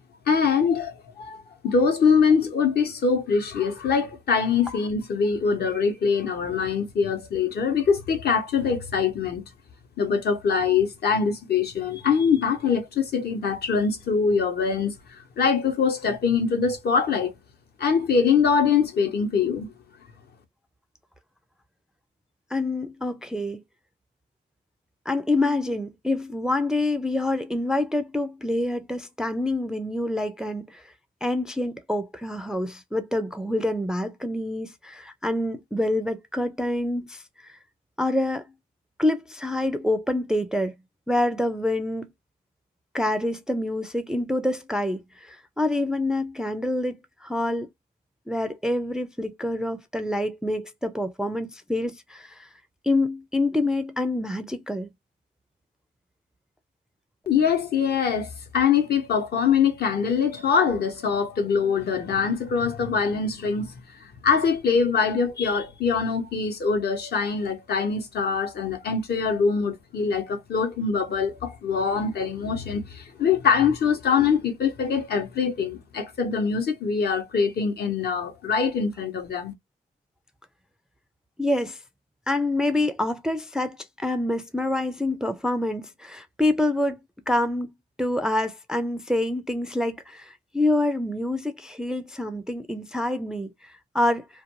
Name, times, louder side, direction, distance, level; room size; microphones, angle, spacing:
voice 1, 0.3-9.5 10.0-17.3 17.8-19.7 57.3-63.7 64.0-79.5, left 6 dB, 55° left, 0.9 m, -23 dB
voice 2, 22.5-23.6 25.1-30.9 31.2-37.6 38.0-38.5 39.0-40.7 41.1-42.1 42.9-46.9 47.2-47.7 48.3-52.5 52.8-54.9 81.4-81.8 82.3-87.0 87.3-87.7 88.0-94.3, left 1 dB, 5° right, 0.4 m, -26 dB
2.4 x 2.2 x 2.9 m
cardioid pair, 90°, 20 cm